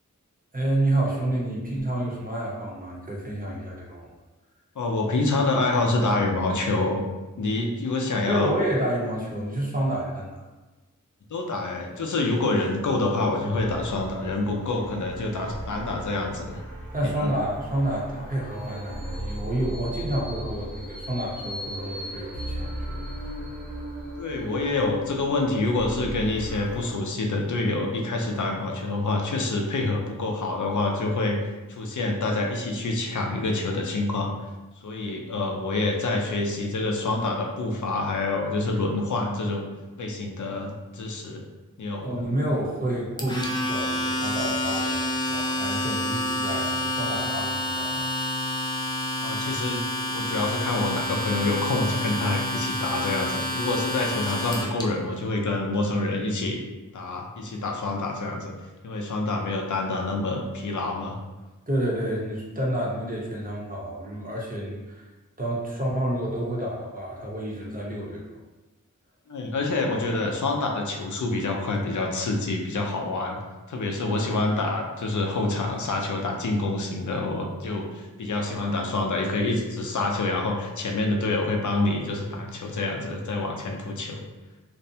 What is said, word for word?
哎，你好，兄弟，你平常有什么爱好吗？你可以分享一下给我吗？哦，我平常的爱好是打羽毛球。你如果想对，要我也打羽毛球，你是双打还是单打？都打哎，就是如果人够的话，我就会打双打；人不够，可能就打单打这样子。但双你呢？打双打它配合蛮难的，有我有我经常会和我那个双打的时候会和我的队友去抢球。对，我也有这个问题。如果是跟一些不熟悉的队友一开始打羽毛球的话，确实配合不够好的话，就会出现大家一起去抢一个球的情况。所以，呃，我也在学习这个双打的步伐，还有就是轮换这种类型的知识。你有哦，你没有会固定一个那个双打的搭子，然后还是说你一直在那个双打搭子上打？啊，其实我主要是看我哪个朋友有空，我就跟他一起打这样子。如果是在球场上不够人，我就会跟陌生人一起打，一起打双打这样子，因为双打没有单打那么疲劳嘛。对对对，你单打你得全场跑，如而且当双方如果都会打的话，他会一直在溜对方。对，而且我觉得双打的球速比较快，比较刺激，比较好玩。特别是我喜欢打就是后场杀球、打进攻型的，我就比较喜欢打双打，也可以一直杀球，然后前面的队友会帮你就是挡球这样子，再往前扑球。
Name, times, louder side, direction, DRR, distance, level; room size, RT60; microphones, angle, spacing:
voice 1, 0.5-4.1 8.2-10.4 16.9-23.3 42.0-48.5 61.7-65.1 65.4-68.2, right 1 dB, 25° right, -3 dB, 0.7 m, -29 dB
voice 2, 4.8-7.0 7.4-8.5 11.3-16.6 17.1-17.3 24.2-34.3 34.8-39.7 40.0-41.4 41.8-42.1 49.2-49.8 50.1-56.6 56.9-58.5 58.8-61.2 69.3-73.4 73.7-84.2, left 2 dB, 65° left, 1 dB, 0.5 m, -27 dB
sound 1, 13.5-26.9, equal, 70° right, 0.7 m, -37 dB
Domestic sounds home sounds, 43.2-54.8, left 1 dB, 15° left, 0.4 m, -28 dB
2.5 x 2.0 x 2.7 m, 1.2 s
wide cardioid pair, 50°, 32 cm